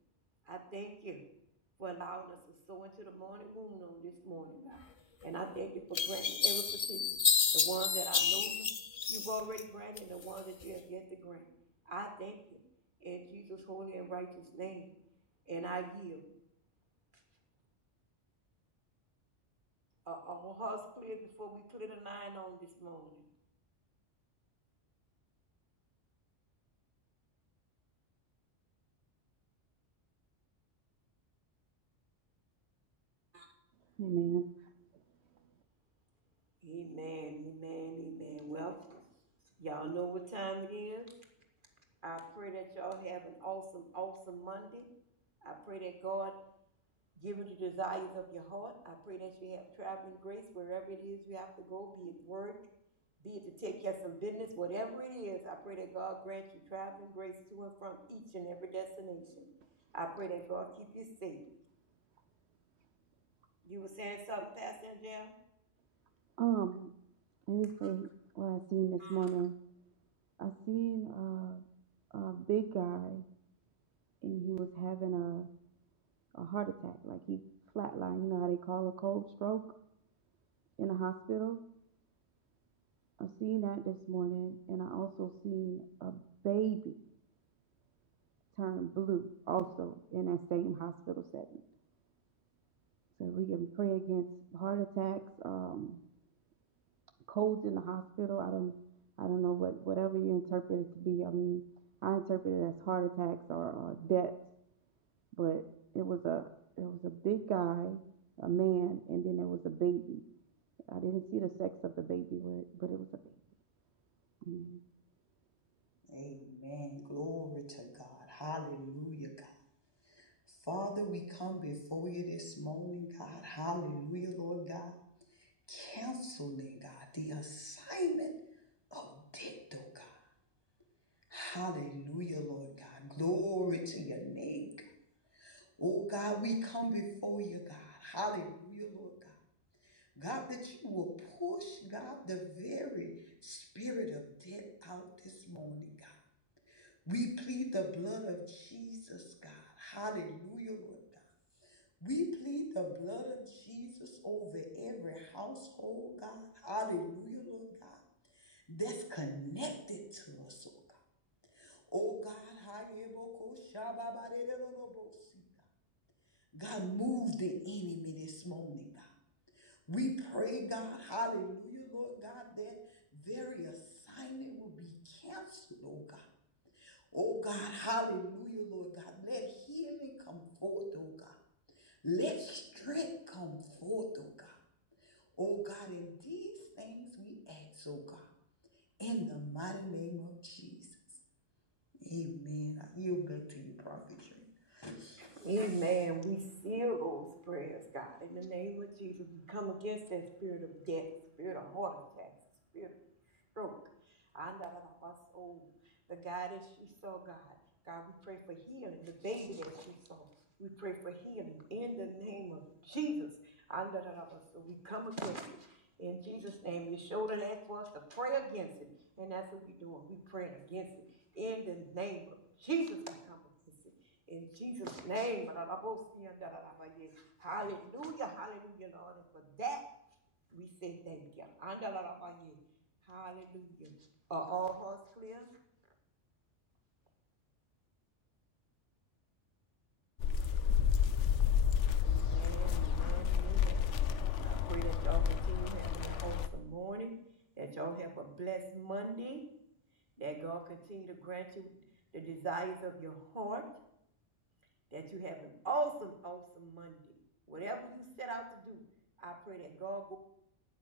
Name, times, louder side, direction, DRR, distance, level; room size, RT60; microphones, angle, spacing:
voice 1, 0.5-1.2 1.8-2.4 2.7-4.8 5.2-7.2 7.5-8.7 9.1-11.5 11.9-12.6 13.0-14.9 15.5-16.2 20.1-23.2 33.3-33.5 36.6-39.0 39.6-41.1 42.0-44.9 45.4-46.3 47.2-52.5 53.2-56.4 56.7-59.5 59.9-61.4 63.6-65.3 69.0-69.3 195.2-201.0 201.4-202.3 202.7-202.9 203.6-203.7 204.3-205.6 206.1-207.5 207.9-210.2 210.6-218.9 219.2-220.9 221.4-223.4 224.3-227.1 227.4-229.8 230.5-232.6 233.1-233.9 234.3-235.5 242.0-243.9 244.3-247.1 247.6-249.4 250.2-251.7 252.1-253.6 254.9-257.1 257.5-258.8 259.2-260.2, right 3 dB, 45° right, 4 dB, 1.9 m, -41 dB
sound 1, 5.2-5.3 5.9-9.6 10.0-10.7, left 6 dB, 40° left, 0.6 m, -31 dB
voice 2, 34.0-34.5 66.4-66.9 67.5-68.1 68.4-69.5 70.4-71.6 72.1-73.2 74.2-75.5 76.4-77.4 77.7-79.6 80.8-81.6 83.2-86.9 88.6-91.5 93.2-96.0 97.3-98.7 99.2-101.6 102.0-104.3 105.4-105.6 105.9-106.5 106.8-108.0 108.4-110.2 110.9-113.1 114.5-114.8, right 9 dB, 70° right, 12 dB, 0.9 m, -35 dB
voice 3, 116.1-119.5 120.2-120.3 120.7-124.9 125.7-128.3 128.9-130.1 131.3-134.7 135.4-139.3 140.2-143.1 143.4-146.1 146.7-151.0 152.0-158.0 158.7-160.7 161.6-165.1 166.5-169.1 169.6-172.7 173.1-173.8 174.1-176.2 176.8-181.3 181.8-184.6 185.4-188.3 189.0-190.8 192.0-194.4 194.7-195.3, equal, 20° left, 3 dB, 1.8 m, -40 dB
sound 2, 240.2-246.5, left 8 dB, 85° left, 1.0 m, -30 dB
9.1 x 8.6 x 9.2 m, 0.75 s
omnidirectional pair, 1.2 m